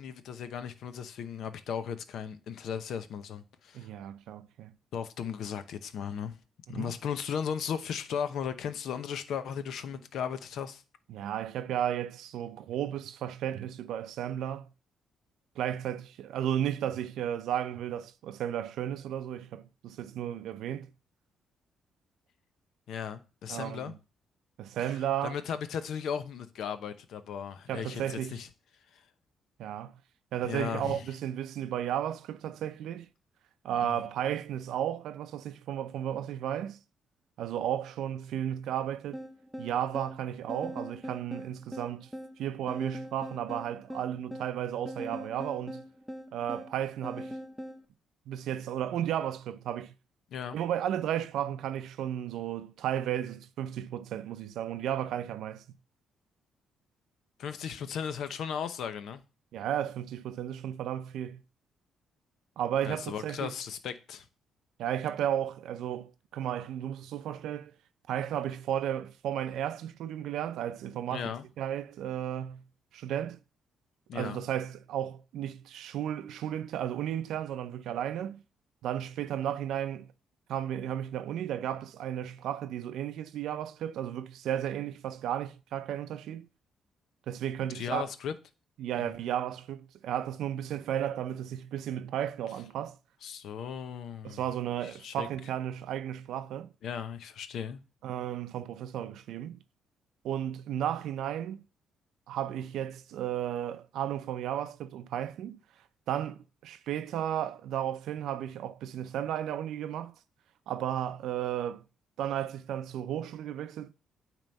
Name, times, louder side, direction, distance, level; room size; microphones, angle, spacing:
voice 1, 0.0-3.9 4.9-6.4 6.7-10.8 22.9-23.9 24.9-28.5 30.4-31.0 33.8-33.9 50.3-50.6 57.4-59.2 62.8-64.3 71.1-71.4 74.1-74.4 87.7-88.3 89.0-89.1 93.2-94.4 94.8-95.3 96.8-97.8, left 7 dB, 75° left, 0.7 m, -36 dB
voice 2, 3.7-4.7 6.7-6.9 11.1-14.7 15.6-20.9 23.5-23.9 24.6-25.4 27.7-28.4 29.6-29.9 30.3-33.1 33.6-36.8 37.4-39.2 39.6-42.1 42.4-45.8 46.3-47.4 48.3-49.9 50.5-55.6 59.5-61.4 62.6-63.5 64.8-67.7 68.1-72.6 72.9-73.4 74.1-78.4 78.8-80.1 80.5-86.5 87.3-88.1 88.8-93.0 94.2-96.7 98.0-99.6 100.2-101.6 102.3-105.6 106.1-110.1 110.7-111.8 112.2-113.9, right 10 dB, 80° right, 0.5 m, -34 dB
sound 1, 39.1-47.8, equal, ahead, 0.6 m, -42 dB
9.0 x 3.1 x 5.3 m
cardioid pair, 90°, 0 cm